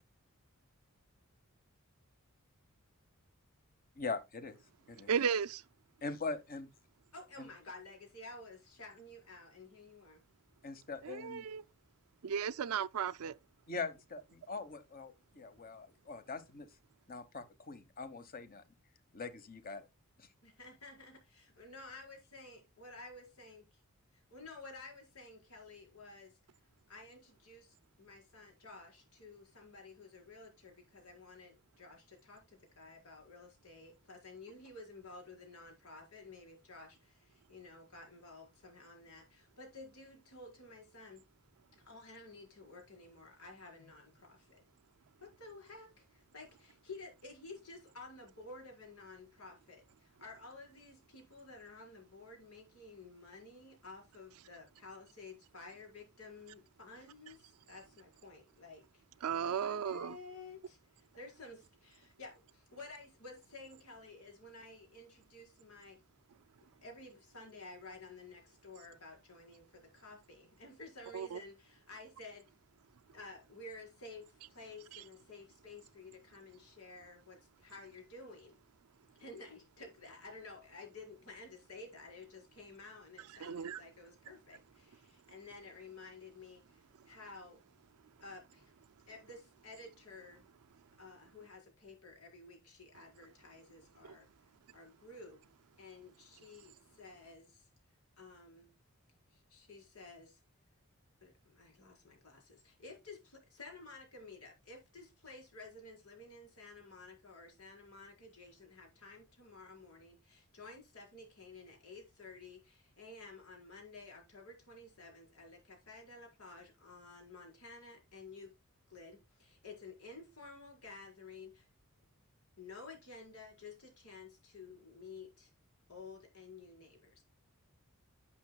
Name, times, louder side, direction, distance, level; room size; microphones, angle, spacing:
voice 1, 4.0-4.6 4.9-5.1 6.0-6.7 7.4-7.5 10.6-11.5 13.7-16.7 17.1-18.6 19.1-19.9 20.2-20.3, left 4 dB, 40° left, 1.2 m, -42 dB
voice 2, 5.1-5.6 11.0-11.6 12.2-13.4 59.2-60.2 71.1-71.4 74.9-75.0 83.4-83.8 94.0-94.2, right 7 dB, 85° right, 0.4 m, -35 dB
voice 3, 7.1-10.2 20.4-23.8 24.1-26.4 26.9-41.2 41.7-44.6 45.2-59.0 59.6-66.0 66.8-72.5 73.1-78.6 79.2-87.6 88.2-88.7 89.1-90.5 91.0-94.3 94.7-95.4 95.8-97.7 98.2-98.7 99.3-100.4 101.2-118.5 118.9-121.7 122.6-125.5 125.9-127.2, left 3 dB, 90° left, 4.9 m, -53 dB
11.5 x 8.6 x 2.3 m
head